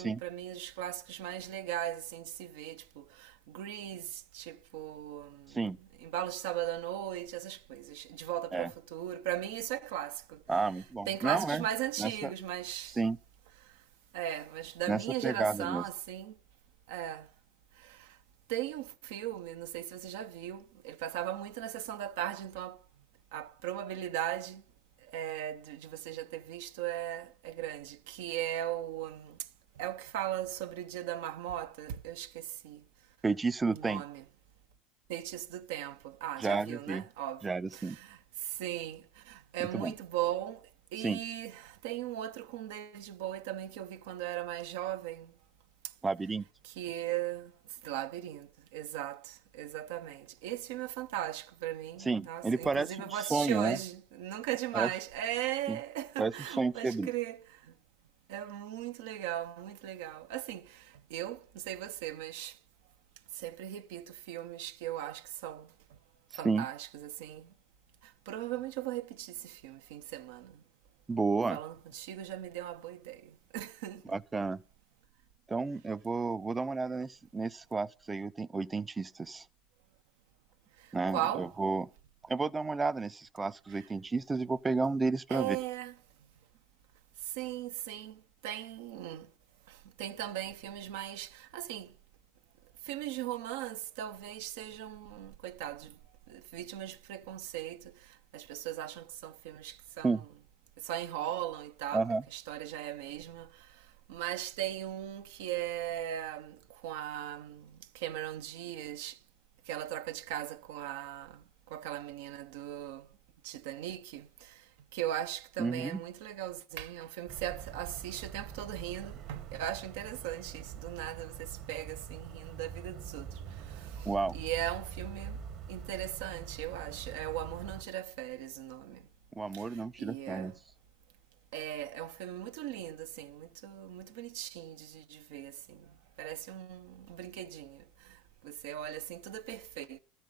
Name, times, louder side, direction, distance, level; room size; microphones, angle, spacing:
voice 1, 0.0-5.6 6.0-10.4 11.1-13.0 14.1-16.4 16.9-17.3 17.8-18.1 18.5-22.8 23.3-24.6 25.1-29.4 29.8-32.8 33.7-34.2 35.1-37.4 37.7-40.6 40.9-45.3 46.6-47.5 47.8-57.6 58.3-62.6 63.3-65.7 66.4-67.5 68.3-70.6 71.5-74.1 81.1-81.5 83.7-83.9 85.3-85.9 87.4-89.3 89.7-91.9 92.8-95.9 96.3-97.9 98.3-100.2 100.8-103.7 104.1-109.2 109.7-111.4 111.7-113.1 113.4-114.6 114.9-123.3 123.7-125.4 125.7-129.0 129.5-130.6 131.5-135.9 136.2-137.8 138.4-140.0, right 12 dB, 75° right, 0.7 m, -38 dB
voice 2, 10.5-11.7 12.0-12.3 13.0-13.2 14.9-15.8 33.2-34.0 36.4-37.0 37.4-38.0 39.7-39.9 41.0-41.2 46.0-46.4 52.1-53.8 54.7-54.9 55.7-55.8 56.2-57.1 66.4-66.7 71.1-71.6 74.1-74.6 75.5-79.5 80.9-81.9 82.2-85.6 100.0-100.2 101.9-102.2 115.6-116.0 124.1-124.4 129.4-130.5, right 4 dB, 20° right, 0.5 m, -32 dB
sound 1, 117.3-127.8, right 8 dB, 60° right, 1.5 m, -44 dB
12.5 x 5.6 x 9.2 m
hypercardioid pair, 90°, 0 cm